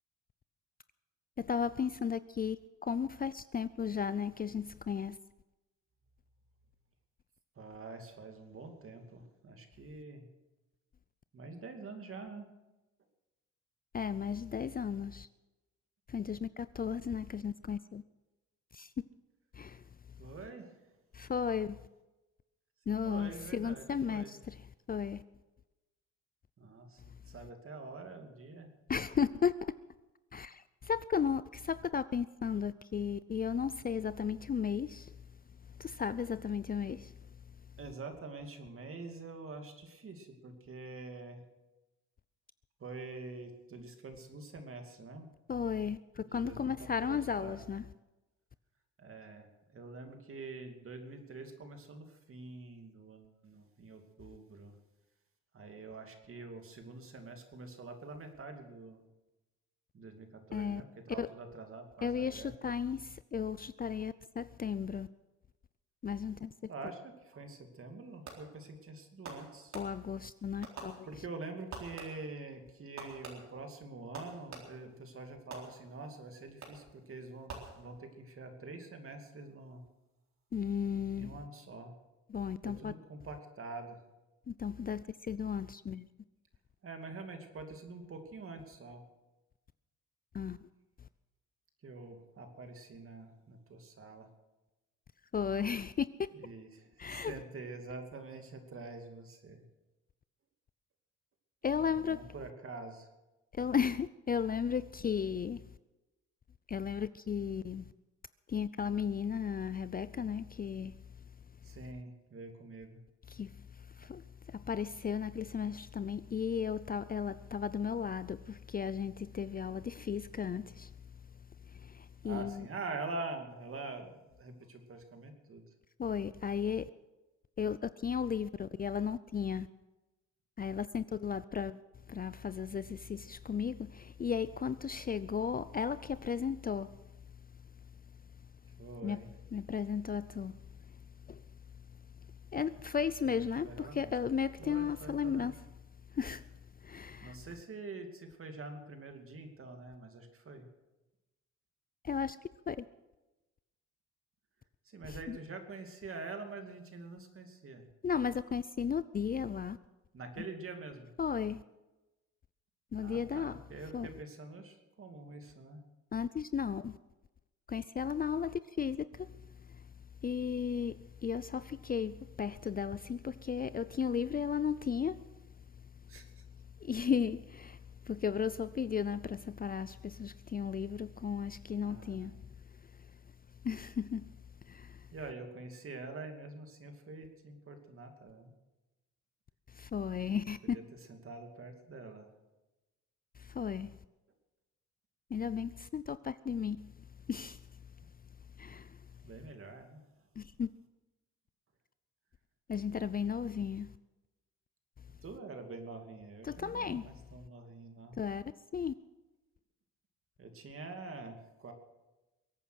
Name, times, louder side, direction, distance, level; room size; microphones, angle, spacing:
voice 1, 1.4-5.2 13.9-15.3 16.1-18.0 18.7-18.9 19.5-19.8 21.1-21.8 22.9-24.6 24.9-25.2 28.9-29.7 30.3-35.1 35.8-37.1 45.5-47.8 60.5-60.8 61.1-61.3 62.0-65.1 66.0-66.5 69.7-71.1 80.5-81.3 82.3-82.9 84.5-86.1 90.3-90.7 95.3-96.3 97.0-97.3 101.6-102.3 103.6-105.6 106.7-107.9 108.5-111.0 113.3-120.9 121.7-122.7 126.0-126.9 127.6-129.7 130.6-131.8 132.1-137.0 139.0-139.2 139.5-140.6 141.3-141.4 142.5-145.6 146.1-146.4 146.8-147.4 152.0-152.4 152.7-152.8 155.0-155.4 158.0-159.8 160.4-160.5 161.2-161.6 162.9-163.6 163.9-164.1 166.1-167.0 167.7-169.3 169.6-169.8 170.2-175.2 176.8-182.4 183.0-183.1 183.6-184.3 184.7-185.1 189.7-190.8 193.4-193.9 195.3-196.9 197.3-197.6 198.6-199.0 200.4-200.7 202.7-203.9 206.4-207.2 208.2-208.9, left 7 dB, 30° left, 0.4 m, -35 dB
voice 2, 7.6-10.2 11.3-12.5 20.2-20.8 23.0-24.4 26.6-28.7 37.8-41.4 42.8-45.3 46.2-47.6 49.0-49.5 49.7-54.7 55.5-59.0 59.9-62.5 66.7-69.7 71.0-79.8 81.2-81.9 82.6-84.0 86.8-89.0 91.8-94.3 96.4-99.6 102.0-103.1 111.6-113.0 122.2-124.1 124.4-125.6 138.8-139.3 143.2-144.1 144.6-145.5 147.2-150.7 154.9-157.8 160.1-161.1 163.0-165.8 176.1-176.2 181.8-182.3 185.1-188.5 190.6-190.8 191.1-192.3 199.2-200.0 205.2-208.2 210.4-211.7, right 3 dB, 45° right, 2.6 m, -46 dB
Fireworks, 68.3-68.7 69.2-70.2 70.6-71.4 71.7-72.4 73.0-75.0 75.5-76.1 76.6-77.0 77.5-78.2, right 4 dB, 60° right, 4.0 m, -48 dB
22.5 x 9.1 x 6.4 m
cardioid pair, 90°, 30 cm